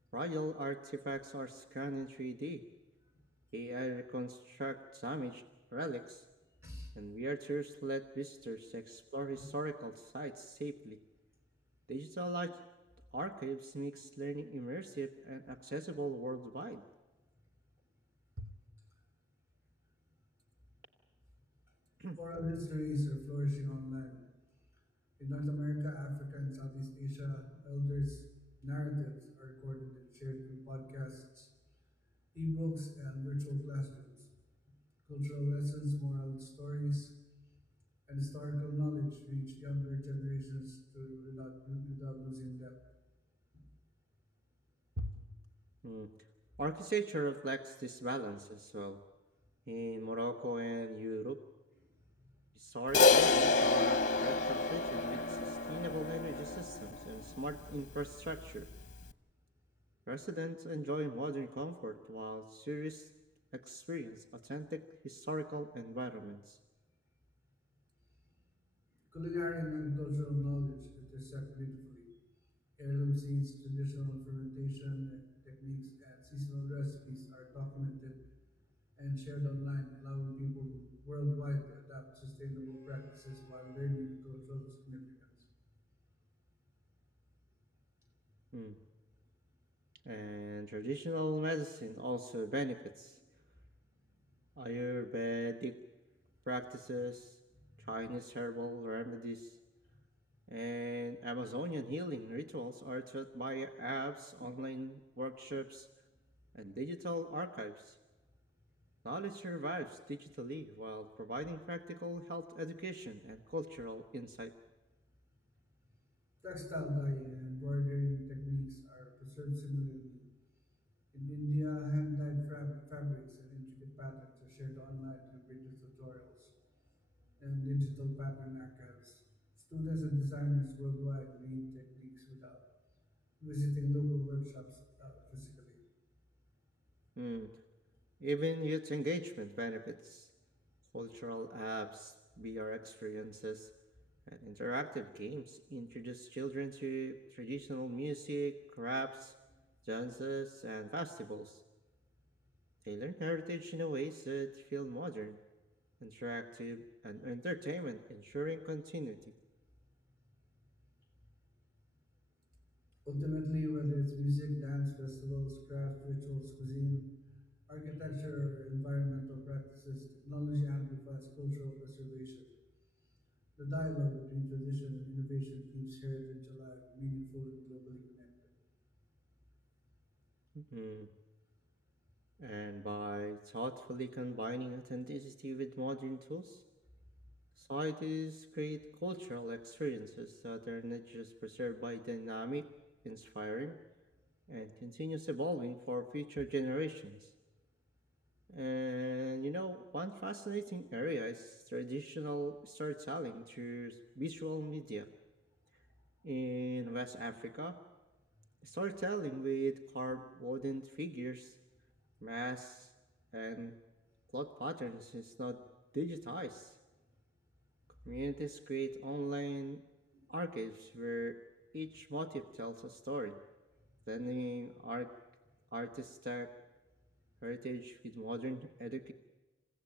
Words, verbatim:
Fragile artifacts are scanned in three D, A I reconstructs damaged relics, and V R tours let visitors explore historical sites safely. Digital art- archives makes learning immersive and accessible worldwide. Oral histories are flourishing online. In North America, Africa, and Southeast Asia, elders' narratives are recorded and shared through podcasts, ebooks, and virtual classrooms. Cultural lessons, moral stories, and historical knowledge reach younger generations to, without, without losing depth. Hmm. Architecture reflects this balance as well. In Morocco and Europe, historic buildings are retrofitted with sustainable energy systems and smart infrastructure. Residents enjoy modern comfort while tourists experience authentic historical environments. Culinary and cultural knowledge intersect beautifully. Heirloom seeds, traditional fermentation techniques, and seasonal recipes are documented and shared online, allowing people worldwide to adapt sustainable practices while learning cultural significance. Hmm. And traditional medicine also benefits. Ayurvedic practices, Chinese herbal remedies, and Amazonian healing rituals are taught by apps, online workshops, and digital archives. Knowledge survives digitally while providing practical health education and cultural insight. Textile dyeing and embroidery techniques are preserved similarly. In India, hand-dyed fra- fabrics and intricate patterns are shared online through video tutorials and digital pattern archives. Students and designers worldwide read techniques without visiting local workshops uh, physically. Hmm. Even youth engagement benefits. Cultural apps, V R experiences, and interactive games introduce children to traditional music, crafts, dances, and festivals. They learn heritage in a ways that feel modern, interactive, and entertainment, ensuring continuity. Ultimately, whether it's music, dance, festivals, craft, rituals, cuisine, architecture, or environmental practices, technology amplifies cultural preservation. The dialogue between tradition and innovation keeps heritage alive, meaningful, and globally connected. Mhm. And by thoughtfully combining authenticity with modern tools, societies create cultural experiences that are not just preserved by dynamic, inspiring, and continuous evolving for future generations. And you know, one fascinating area is traditional storytelling through visual media. In West Africa, storytelling with carved wooden figures, masks, and cloth patterns is not digitized. Communities create online archives where each motif tells a story, blending art, artistic heritage with modern education.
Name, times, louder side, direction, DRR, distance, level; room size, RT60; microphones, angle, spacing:
voice 1, 0.1-2.6 3.5-5.4 5.7-6.3 6.9-11.0 11.9-12.6 13.1-16.8 18.4-18.5 22.0-22.2 45.0-45.2 45.8-46.1 46.6-49.0 49.7-51.4 52.5-58.7 60.1-63.1 63.5-66.6 88.5-88.8 90.0-93.2 94.6-95.8 96.5-97.4 97.8-99.6 100.5-105.9 106.5-108.0 109.0-114.5 137.2-137.5 138.2-140.3 140.9-143.7 144.3-149.3 149.8-151.6 152.8-155.4 156.0-159.2 180.5-181.1 182.4-186.6 187.6-192.7 193.0-193.8 194.5-197.3 198.5-205.1 206.2-207.8 208.6-211.6 212.2-212.9 213.3-213.7 214.3-215.6 215.9-216.8 218.0-219.8 220.3-221.4 221.7-223.4 224.1-225.1 225.7-226.5 227.4-229.1, right 1 dB, 50° right, 8 dB, 1.1 m, -40 dB
voice 2, 22.2-24.2 25.2-28.2 28.6-31.5 32.3-34.1 35.1-37.1 38.1-42.8 69.1-72.1 72.8-78.2 79.0-85.0 97.8-97.9 116.4-120.2 121.1-126.3 127.4-129.2 129.7-132.6 133.4-134.7 135.0-135.8 150.8-150.9 163.1-167.1 167.7-172.4 173.6-178.3 210.1-210.2 220.1-220.3, left 1 dB, 15° right, 4 dB, 5.4 m, -39 dB
Crash cymbal, 52.9-57.5, left 3 dB, 40° left, 0.9 m, -29 dB
28.0 x 16.5 x 8.8 m, 1.2 s
head